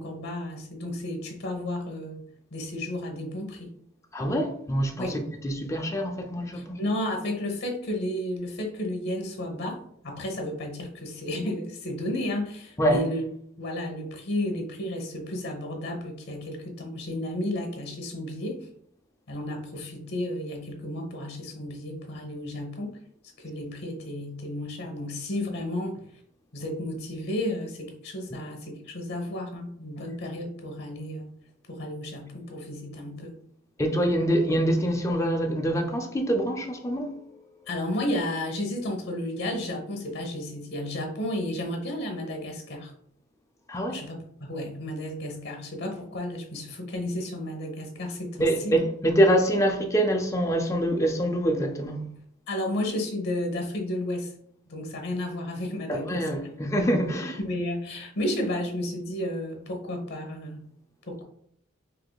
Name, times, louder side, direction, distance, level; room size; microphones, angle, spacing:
voice 1, 0.0-2.2 2.5-3.7 5.0-5.2 6.5-13.2 13.6-18.6 19.3-23.0 23.4-26.0 26.5-31.3 31.7-33.3 37.7-42.9 43.9-48.7 52.5-54.3 54.7-56.3 57.0-60.6 61.1-61.2, left 1 dB, 55° left, 1.0 m, -32 dB
voice 2, 4.1-6.8 12.8-13.1 33.8-37.2 43.7-44.0 48.4-52.0 55.9-57.4, right 1 dB, 15° left, 0.4 m, -25 dB
4.6 x 2.5 x 2.2 m
head